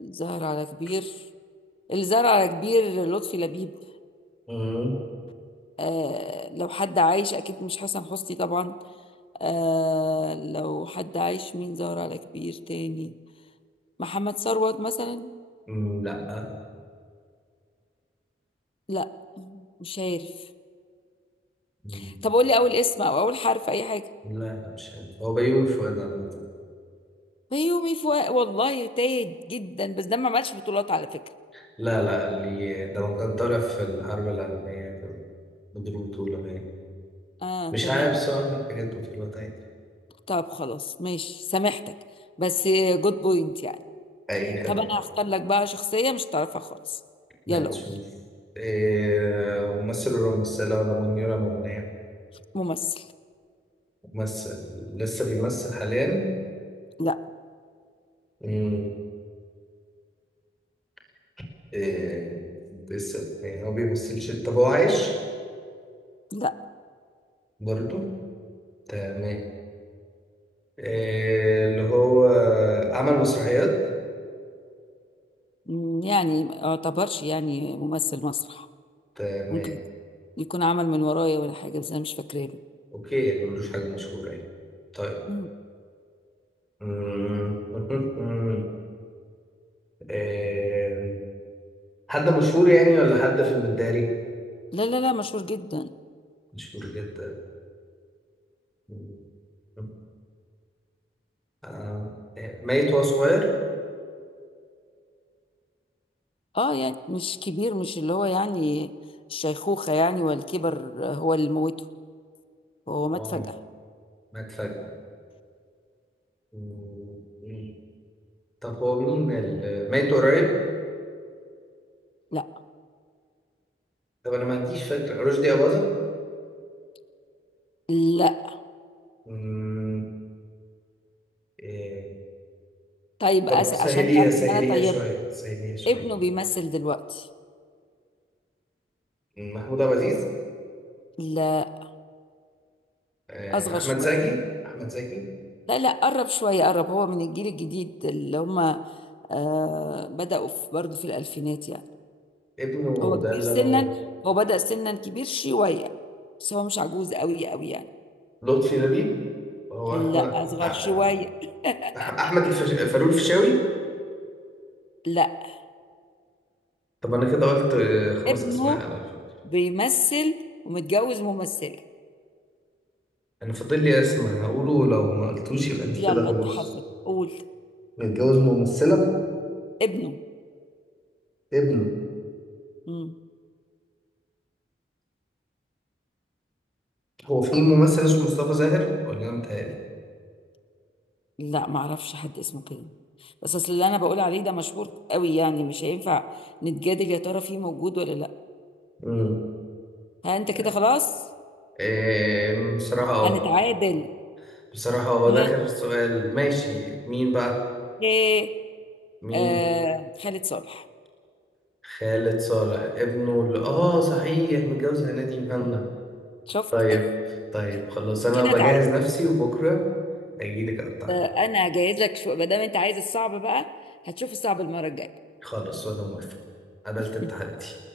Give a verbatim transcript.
ظهر على كبير اللي ظهر على كبير لطفي لبيب. مم. آه لو حد عايش اكيد مش حسن حسني طبعا. آه لو حد عايش مين ظهر على كبير تاني؟ محمد ثروت مثلا. مم، لا. لا مش عارف. مم. طب قول لي اول اسم او اول حرف اي حاجه. لا مش عارف، هو بيومي فؤاد عامة. بيومي فؤاد والله تايه جدا، بس ده ما عملش بطولات على فكره. لا لا، اللي ده هو كان طالع في الحرب العالمية، كان مدير بطولة باين. اه مش عارف، تمام. سؤال حاجات بطولات عادي. طب خلاص ماشي سامحتك، بس جود بوينت يعني. أي طب انا خدمة. هختار لك بقى شخصيه مش تعرفها خالص. ما يلا قول. نشوف. إيه، ممثل ولا ممثلة ولا مغني ولا مغنية؟ ممثل. ممثل. لسه بيمثل حاليا؟ لا. مم. إيه. لسه يعني هو بيمثلش؟ طب هو عايش؟ لا. برضه. تمام. إيه اللي هو عمل مسرحيات؟ مم، يعني ما يعتبرش يعني ممثل مسرح. ممكن تمام. يكون عمل من ورايا ولا حاجه، بس انا مش فاكره له. اوكي، يعني ملوش حاجة مشهورة يعني. طيب. مم. مم. إيه، حد مشهور يعني ولا حد في المداري؟ لا لا لا مشهور جدا. مشهور جدا. آه، ميت وهو صغير؟ اه يعني مش كبير، مش اللي هو يعني الشيخوخه يعني والكبر هو اللي موته، هو مات اه، فجاه. مات فجأة. مم. طب هو مين ال- ميت قريب؟ لا. طب انا ما عنديش فكرة، رشدي أباظة؟ لا. مم. إيه. طيب طب أس... عشان سهليها تعرف ان انا سهليها طيبه. شوية، سهليها ابنه شوية. بيمثل دلوقتي. محمود عبد العزيز؟ لا. آه، اصغر أحمد شويه. زكي؟ أحمد زكي؟ لا لا قرب شويه، قرب، هو من الجيل الجديد اللي هم آه بدأوا في برضه في الألفينات يعني. هو ابنه ده كبير اللي سنا، أنا. هو بدأ سنا كبير شوية، بس هو مش عجوز قوي قوي يعني. لطفي لبيب؟ هو لا أحمد أصغر أح- شوية. أحمد الفش... فاروق الفيشاوي؟ لا. طب أنا كده قلت آه، خمس أسماء ابنه على فكرة. بيمثل ومتجوز ممثلة. أنا فاضل لي اسم هقوله، لو ما قلتوش يبقى أنت كده يلا أنت خلاص. حظك قول. متجوز ممثلة؟ ابنه. ابنه. مم. هو في ممثل اسمه مصطفى زاهر ولا أنا متهيألي؟ لا معرفش حد اسمه كده، بس اصل اللي انا بقول عليه ده مشهور قوي يعني، مش هينفع نتجادل يا ترى فيه موجود ولا لا. امم. ها انت كده خلاص. إيه بصراحة اه. هنتعادل. بصراحة هو ده ها. آخر سؤال، ماشي مين بقى؟ ايه. مين؟ آه خالد صالح. خالد صالح ابنه اللي اه صحيح متجوز هنادي مهنا. شفت. طيب. طيب خلاص، انا كده بجهز تعادل. نفسي وبكره اجي لك اقطعك. آه انا هجهز لك شو، ما دام انت عايز الصعب بقى هتشوف الصعب المره الجايه. خلاص وانا موافق، قبلت التحدي.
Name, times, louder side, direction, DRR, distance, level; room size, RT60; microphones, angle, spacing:
voice 1, 0.0-1.1 1.9-3.7 5.8-8.8 9.4-13.1 14.0-15.3 18.9-19.1 19.4-20.3 21.9-24.1 27.5-31.2 37.4-38.2 40.3-41.9 42.4-43.8 44.7-47.0 47.5-47.9 52.5-53.0 57.0-57.2 66.3-66.5 75.7-78.7 79.5-79.8 80.4-82.6 85.3-85.5 94.7-95.9 106.5-108.9 109.3-111.8 112.9-113.5 122.3-122.5 127.9-128.6 133.2-135.0 135.9-137.3 141.2-141.7 143.5-144.2 145.7-148.8 149.3-151.8 153.0-153.9 154.2-155.9 156.4-157.9 159.9-161.3 161.6-162.1 165.0-165.6 168.3-168.8 169.4-171.8 175.9-176.7 177.0-177.4 179.8-180.2 182.9-183.1 191.4-192.9 193.4-196.3 196.6-198.3 200.2-201.1 203.2-204.1 205.3-205.5 208.0-208.5 209.3-210.9 216.5-216.7 218.3-218.8 221.1-223.7 224.0-225.1 227.2-227.3, left 2 dB, 30° left, 14 dB, 1.0 m, -25 dB
voice 2, 4.5-5.0 15.7-16.5 21.8-22.1 24.2-26.3 31.5-35.2 35.7-36.6 37.7-39.5 44.3-44.8 47.5-48.0 48.6-51.8 54.1-56.3 58.4-58.9 61.7-65.2 67.6-68.1 68.9-69.4 70.8-73.8 79.2-79.7 82.9-84.4 84.9-85.2 86.8-88.7 90.1-91.2 92.1-94.1 96.5-97.4 98.9-99.1 99.8-99.9 101.6-102.1 102.4-103.5 113.1-113.5 114.3-114.8 116.5-117.7 118.6-120.6 124.2-125.9 129.3-130.1 131.6-132.1 133.5-135.1 135.4-135.9 139.4-140.2 143.3-145.3 152.6-153.8 158.4-159.1 159.7-160.3 160.6-160.9 161.9-163.6 167.0-169.0 173.4-176.7 178.0-179.2 181.5-181.9 187.2-189.7 199.0-199.4 200.6-200.7 201.8-203.4 204.7-207.7 209.2-209.6 211.8-215.9 216.7-217.1 217.5-219.9 220.4-221.2 225.4-226.3 226.8-227.8, equal, ahead, 1 dB, 5.2 m, -24 dB
29.0 x 21.0 x 8.8 m, 2.1 s
head